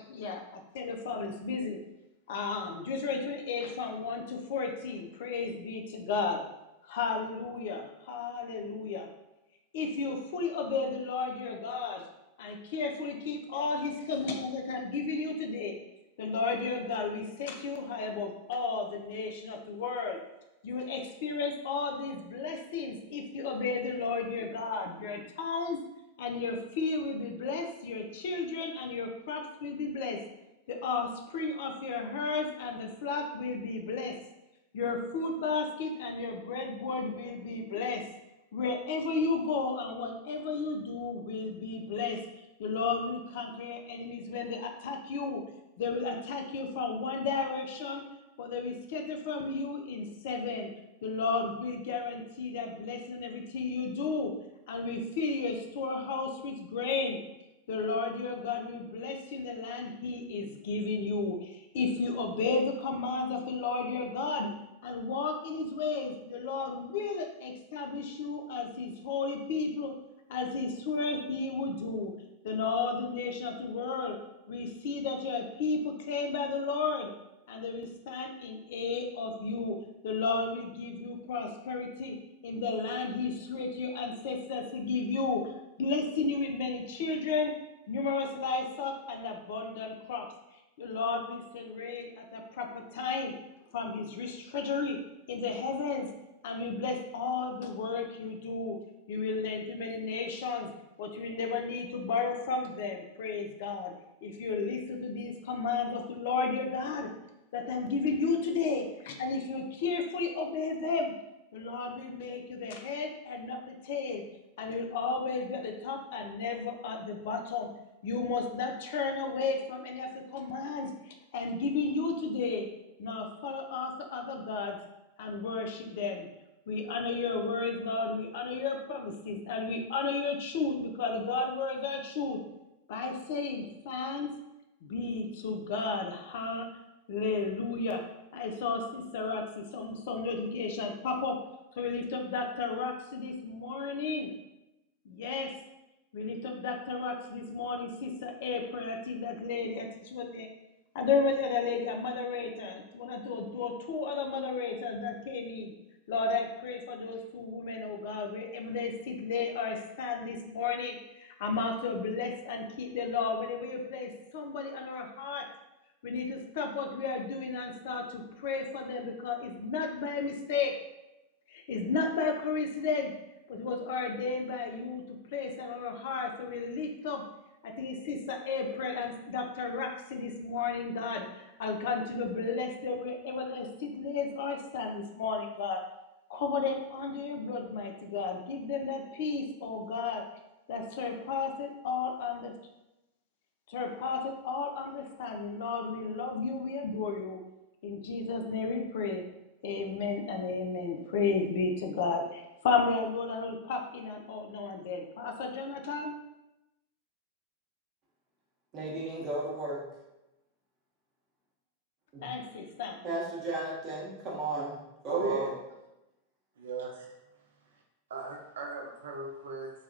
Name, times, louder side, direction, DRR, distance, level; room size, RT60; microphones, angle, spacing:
voice 1, 0.0-1.8 2.3-6.4 6.8-9.1 9.7-12.1 12.4-15.8 16.2-20.2 20.6-25.8 26.2-30.2 30.7-34.1 34.7-38.0 38.5-42.2 42.6-45.4 45.8-48.0 48.4-50.7 51.0-54.3 54.7-57.2 57.7-64.5 64.8-69.9 70.3-72.1 72.4-74.2 74.5-77.1 77.5-79.8 80.0-82.2 82.4-85.5 85.8-87.5 87.9-90.3 90.8-93.3 93.7-95.0 95.3-96.1 96.4-98.8 99.1-100.7 101.0-103.9 104.2-107.1 107.5-111.1 111.5-114.2 114.6-117.7 118.0-122.7 123.0-124.8 125.2-126.3 126.7-132.4 132.9-134.3 134.8-136.7 137.1-138.0 138.3-141.4 141.8-144.3 145.1-145.5 146.1-150.5 150.9-155.7 156.1-165.5 166.0-170.7 171.5-173.1 173.5-175.0 175.3-177.2 177.6-185.8 186.3-190.2 190.7-192.5 193.7-197.4 197.8-199.2 199.6-206.2 212.2-213.0, left 4 dB, 55° left, 4 dB, 0.3 m, -33 dB
voice 2, 208.7-209.9 212.1-212.3 213.0-214.8 215.0-215.5, right 2 dB, 35° right, -3 dB, 0.9 m, -34 dB
voice 3, 215.1-215.5 216.6-217.1 218.1-219.7, right 4 dB, 65° right, 1 dB, 0.4 m, -36 dB
3.1 x 2.3 x 2.6 m, 0.93 s
figure-of-eight pair, 90°, 0 cm